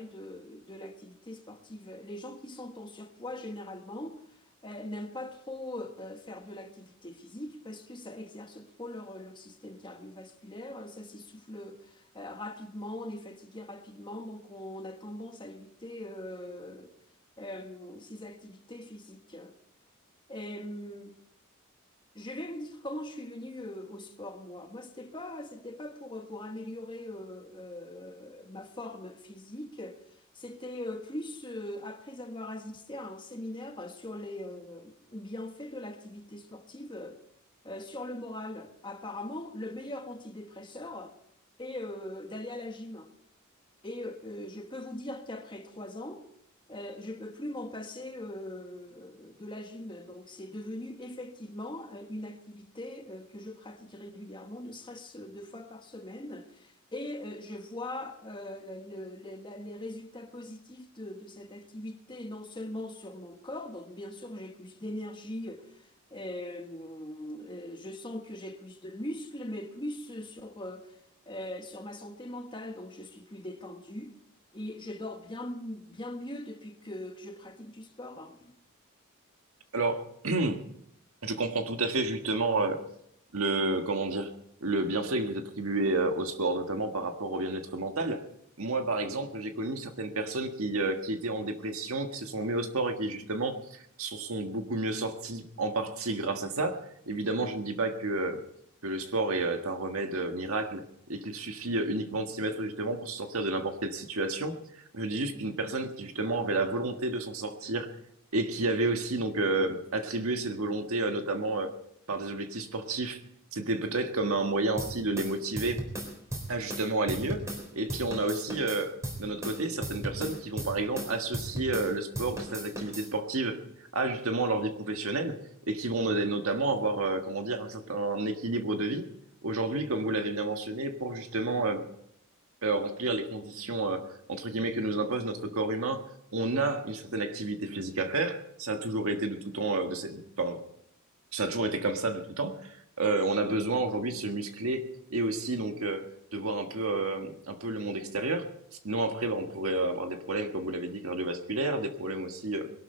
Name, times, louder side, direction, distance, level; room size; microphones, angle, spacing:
voice 1, 0.0-4.2 4.6-16.9 17.4-19.5 20.3-21.2 22.1-30.0 30.3-37.2 37.6-41.1 41.6-43.1 43.8-46.2 46.7-71.0 71.3-74.1 74.5-78.5, left 1 dB, 20° left, 1.4 m, -41 dB
voice 2, 79.7-80.6 81.2-82.8 83.3-84.3 84.6-88.3 88.6-98.4 98.8-100.8 101.1-104.6 104.9-107.9 108.3-111.7 112.1-113.2 113.5-115.8 116.5-123.6 123.9-125.4 125.7-129.1 129.4-131.9 132.6-140.6 141.3-148.5 148.8-152.7, right 2 dB, 80° right, 1.6 m, -30 dB
sound 1, 114.8-117.6 117.9-121.9 122.1-123.1, right 1 dB, 15° right, 3.7 m, -36 dB
21.5 x 12.5 x 4.5 m
head